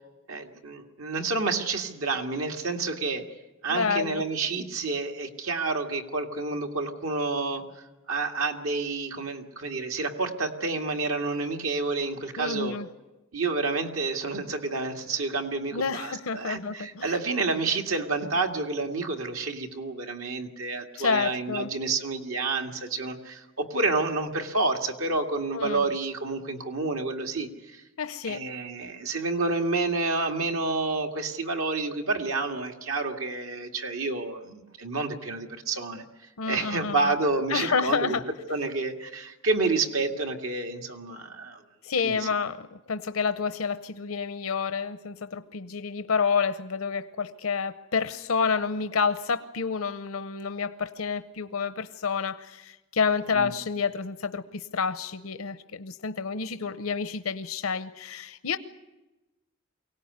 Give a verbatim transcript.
Eh, mhmm, non sono mai successi drammi, nel senso che anche nelle Bello. amicizie è chiaro che qualc quando qualcuno ha ha dei come come dire, si rapporta a te in maniera non amichevole, in quel caso Mh-mh. io veramente sono senza pietà, nel senso io cambio amico e basta. Eh, alla fine l'amicizia ha il vantaggio che l'amico te lo scegli tu veramente a tua Certo. immagine e somiglianza, cioè un oppure non non per forza, però con Mh. valori comunque in comune, quello sì. Eh sì. Ehm, se vengono in mene a meno questi valori di cui parliamo, è chiaro che cioè io mhmm, il mondo è pieno di persone Mh, e mh, mh, vado mi circondo di mh. persone che che mi rispettano, che insomma Sì, quindi sì. ma penso che la tua sia l'attitudine migliore, senza troppi giri di parole. Se vedo che qualche persona non mi calza più, non non non mi appartiene più come persona, chiaramente la Mh. lascio indietro senza troppi strascichi, eh, perché giustamente come dici tu, gli amici te li scegli. Io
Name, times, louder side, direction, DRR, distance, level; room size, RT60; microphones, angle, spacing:
voice 1, 0.3-3.3 3.6-7.6 8.1-12.8 13.3-27.8 28.3-36.0 36.5-38.2 38.5-41.6 42.0-42.3 53.3-53.5, right 3 dB, 75° right, 3 dB, 2.0 m, -29 dB
voice 2, 3.7-4.2 12.4-12.9 15.7-17.2 21.0-21.7 25.5-25.8 28.0-28.4 36.4-37.1 37.5-38.2 41.8-58.6, left 5 dB, 80° left, 11 dB, 0.8 m, -29 dB
23.5 x 18.0 x 9.6 m, 1.1 s
head